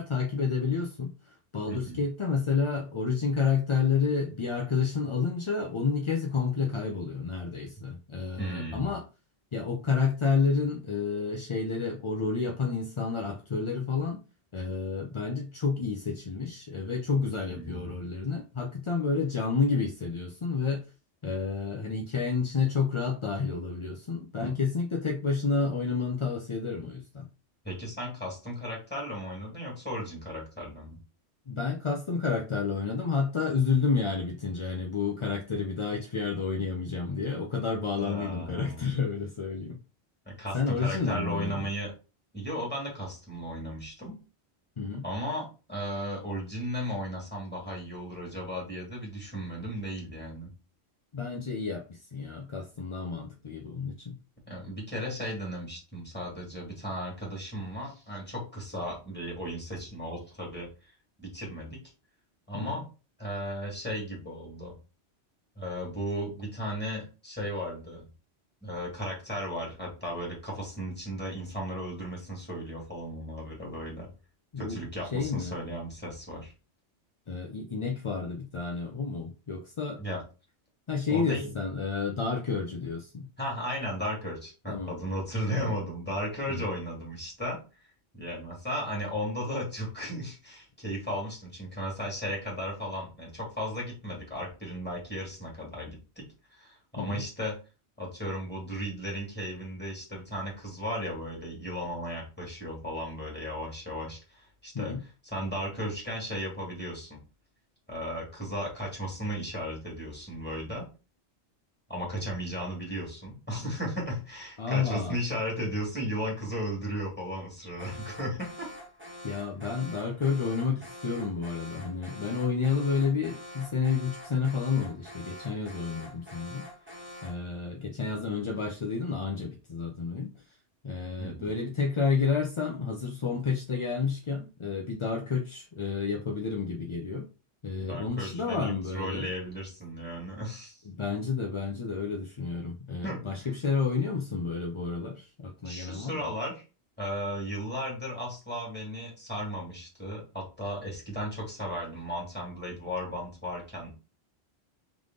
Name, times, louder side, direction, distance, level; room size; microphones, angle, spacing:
voice 1, 0.0-9.0 9.5-14.2 14.5-20.8 21.2-27.3 31.5-39.8 40.5-41.7 44.8-45.0 51.1-54.2 62.5-62.8 74.5-74.8 75.1-75.6 77.3-80.0 80.9-83.3 84.7-84.9 85.5-85.7 86.5-86.7 97.0-97.2 104.7-105.0 114.6-115.2 119.2-126.7 127.2-130.3 130.8-137.3 137.6-139.3 140.9-146.3, left 5 dB, 40° left, 0.4 m, -30 dB
voice 2, 1.7-2.0 8.4-8.9 17.5-17.9 27.6-31.0 38.0-38.9 40.3-41.9 42.3-44.2 45.0-50.5 54.5-60.7 61.2-61.8 62.5-62.8 63.2-64.7 65.6-68.1 68.6-74.1 74.6-76.5 80.0-80.2 81.1-81.6 83.4-87.6 88.1-96.3 96.6-97.6 98.0-104.9 105.2-107.2 107.9-110.9 111.9-118.7 131.2-131.5 137.8-140.8 143.0-143.2 145.6-146.6 147.0-153.9, equal, 10° left, 2.0 m, -35 dB
Alarm, 117.8-127.5, left 1 dB, 10° right, 1.4 m, -46 dB
3.7 x 3.3 x 3.7 m
omnidirectional pair, 1.2 m